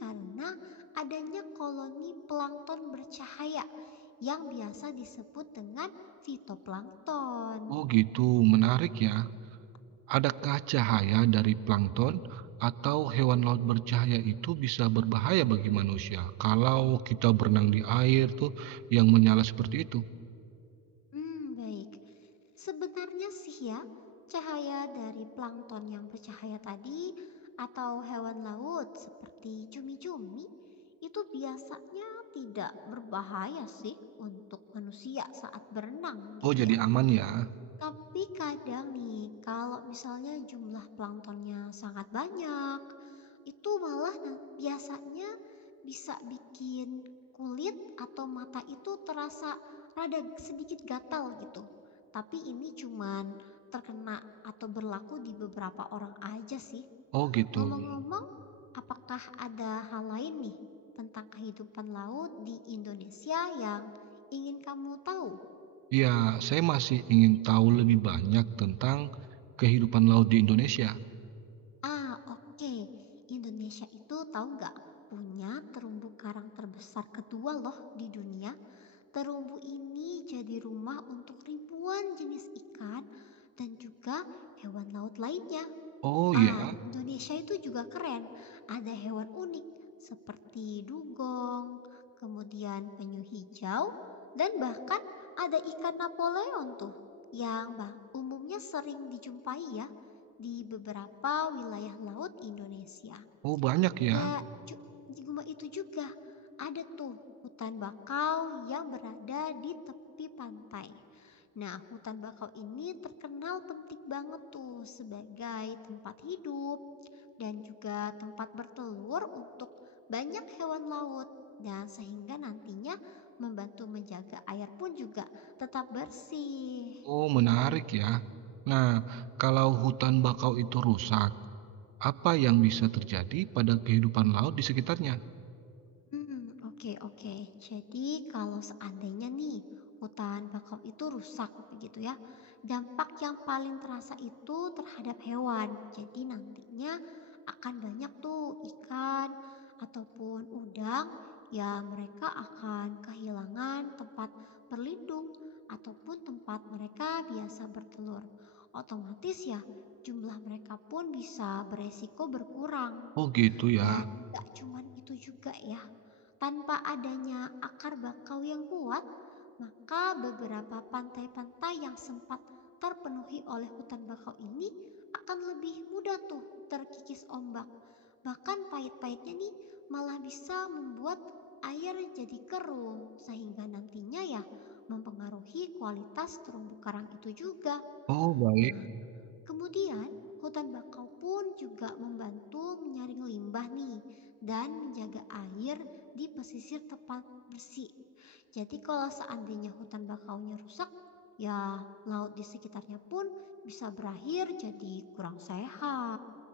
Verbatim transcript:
Karena adanya koloni plankton bercahaya yang biasa disebut dengan fitoplankton. Oh gitu, menarik ya. Adakah cahaya dari plankton atau hewan laut bercahaya itu bisa berbahaya bagi manusia kalau kita berenang di air tuh yang menyala seperti itu? Hmm, baik. Sebenarnya sih ya, cahaya dari plankton yang bercahaya tadi atau hewan laut seperti cumi-cumi itu biasanya tidak berbahaya sih untuk manusia saat berenang Oh, gitu jadi ya. aman ya? Tapi kadang nih, kalau misalnya jumlah planktonnya sangat banyak, itu malah na- biasanya bisa bikin kulit atau mata itu terasa rada sedikit gatal gitu. Tapi ini cuman terkena atau berlaku di beberapa orang aja sih. Oh gitu. Ngomong-ngomong, apakah ada hal lain nih tentang kehidupan laut di Indonesia yang ingin kamu tahu? Ya, saya masih ingin tahu lebih banyak tentang kehidupan laut di Indonesia. Ah, oke. Indonesia itu tahu nggak punya terumbu karang terbesar kedua loh di dunia. Terumbu ini jadi rumah untuk ribuan jenis ikan dan juga hewan laut lainnya. Oh Ah, ya? Indonesia itu juga keren. Ada hewan unik seperti dugong, kemudian penyu hijau, dan bahkan ada ikan Napoleon tuh yang bah- umumnya sering dijumpai ya di beberapa wilayah laut Indonesia. Oh banyak ya? Gak cuma itu juga, ada tuh hutan bakau yang berada di tepi pantai. Nah, hutan bakau ini terkenal penting banget tuh sebagai tempat hidup dan juga tempat bertelur untuk banyak hewan laut. Dan sehingga nantinya membantu menjaga air pun juga tetap bersih. Oh menarik ya. Nah, kalau hutan bakau itu rusak, apa yang bisa terjadi pada kehidupan laut di sekitarnya? Hmm, oke oke. Jadi kalau seandainya nih hutan bakau itu rusak begitu ya, dampak yang paling terasa itu terhadap hewan. Jadi nantinya akan banyak tuh ikan ataupun udang ya mereka akan kehilangan tempat berlindung ataupun tempat mereka biasa bertelur. Otomatis ya jumlah mereka pun bisa beresiko berkurang. Oh gitu ya. Dan gak cuman itu juga ya, tanpa adanya akar bakau yang kuat, maka beberapa pantai-pantai yang sempat terpenuhi oleh hutan bakau ini akan lebih mudah tuh terkikis ombak. Bahkan pahit-pahitnya nih malah bisa membuat air jadi keruh sehingga nantinya ya mempengaruhi kualitas terumbu karang itu juga. Oh baik. Nah, kemudian, hutan bakau pun juga membantu menyaring limbah nih dan menjaga air di pesisir tempat bersih. Jadi kalau seandainya hutan bakaunya rusak, ya laut di sekitarnya pun bisa berakhir jadi kurang sehat.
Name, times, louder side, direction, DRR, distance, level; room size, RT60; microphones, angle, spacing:
voice 1, 0.0-5.9 6.2-7.9 21.1-21.9 22.6-23.8 24.3-27.3 27.6-30.5 31.0-34.4 34.7-36.8 37.8-43.3 43.6-45.4 45.8-47.1 47.4-51.7 52.1-56.8 57.5-58.3 58.9-60.6 61.0-63.9 64.3-65.4 71.8-72.9 73.3-74.7 75.1-82.5 82.8-84.2 84.6-85.7 86.3-89.6 90.3-93.9 94.3-97.0 97.3-99.9 100.4-103.2 104.1-104.4 104.7-104.8 105.1-106.1 106.6-107.2 107.6-109.8 110.2-116.8 117.4-119.5 120.1-121.2 121.6-127.0 136.1-139.6 140.2-151.1 151.5-155.3 155.7-159.6 160.0-163.1 163.8-165.9 166.4-169.0 169.6-172.4 172.8-174.7 175.3-176.4 176.7-177.6 178.2-179.5 179.9-181.2 181.6-184.5 184.9-187.8 188.6-188.9 189.5-190.1 190.4-194.0 194.4-195.8 196.1-196.8 197.1-197.2 197.5-197.9 198.2-200.9 201.4-203.3 203.6-206.2, left 7 dB, 35° left, 13 dB, 1.4 m, -38 dB
voice 2, 7.7-9.3 10.1-20.1 36.4-37.5 57.1-57.8 65.9-69.1 69.6-71.0 86.0-86.7 103.4-104.3 127.1-128.2 128.7-131.3 132.0-135.2 163.2-164.0 188.1-188.7, right 17 dB, 60° right, 19 dB, 0.8 m, -26 dB
26.5 x 21.0 x 8.5 m, 2.9 s
hypercardioid pair, 55°, 50 cm